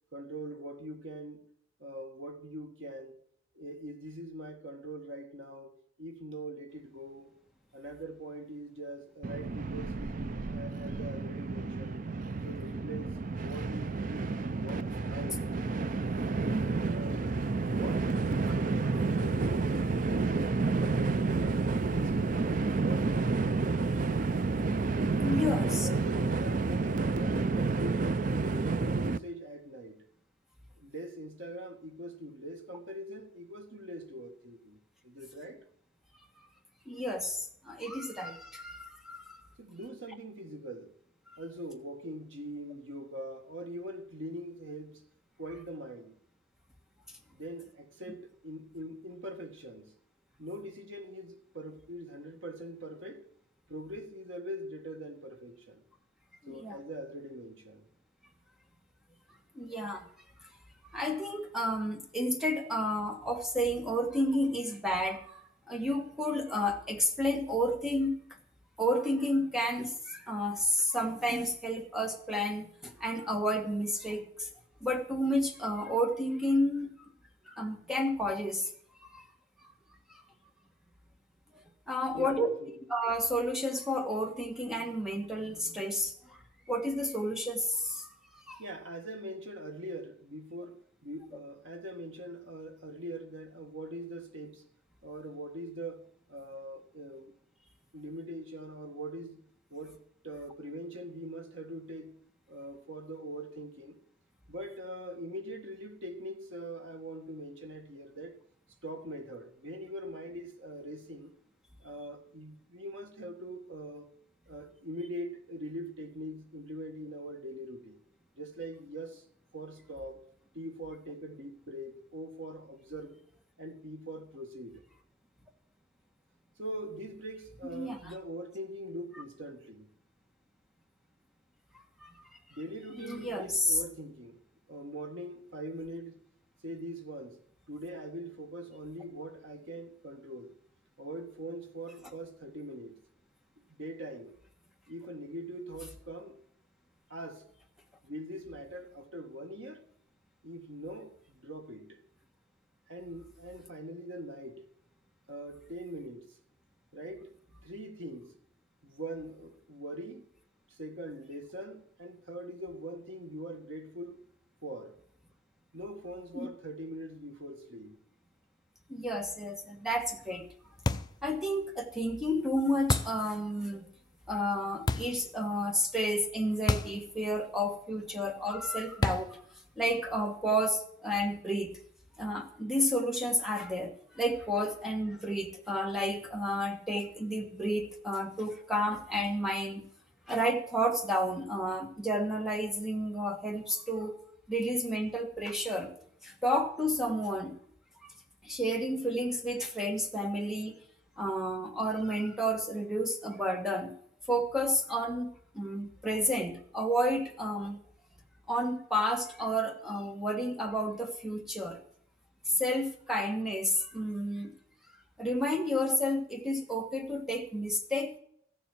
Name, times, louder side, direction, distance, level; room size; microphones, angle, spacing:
voice 1, 0.1-1.4 1.8-3.2 3.5-7.3 7.7-12.1 12.4-15.4 16.4-17.2 17.7-18.5 19.0-23.5 25.6-30.0 30.8-35.6 39.6-40.9 41.4-45.0 45.4-46.2 47.3-49.9 50.4-53.3 53.7-55.8 56.5-57.9 82.0-82.8 88.6-94.6 95.0-97.3 97.9-99.4 99.7-102.2 102.5-104.0 104.5-108.3 108.8-111.3 111.8-114.1 114.5-118.0 118.4-119.2 119.5-120.2 120.5-123.2 123.6-124.8 126.6-129.9 132.5-134.4 134.7-136.2 136.6-137.4 137.7-140.5 141.0-143.0 143.8-144.4 144.9-146.4 147.1-147.4 148.0-149.8 150.4-152.0 152.9-154.7 155.3-156.4 156.9-157.3 157.6-158.3 158.8-160.3 160.7-164.2 164.6-165.0 165.7-168.0, right 1 dB, 80° right, 1.9 m, -42 dB
Train, 9.2-29.2, right 3 dB, 40° right, 0.5 m, -30 dB
voice 2, 25.1-25.9 36.9-39.4 56.4-56.8 59.5-60.1 60.9-68.2 68.8-74.5 74.8-76.9 77.5-78.7 79.1-79.2 81.9-82.5 82.9-86.4 86.7-88.1 88.3-88.6 127.7-128.1 132.0-132.2 133.0-133.8 166.3-166.5 168.9-170.5 171.2-173.8 174.3-179.4 179.8-181.7 182.2-189.8 190.3-194.2 194.5-195.9 196.2-197.5 198.4-200.7 201.2-203.9 204.3-205.3 205.5-207.8 208.5-211.8 212.5-214.5 215.2-218.2, equal, ahead, 1.5 m, -31 dB
sound 1, 170.9-171.2 172.9-173.3 174.9-175.2 176.7-177.0 177.3-177.4 179.0-179.4, left 2 dB, 20° left, 0.5 m, -30 dB
14.5 x 7.1 x 7.5 m
head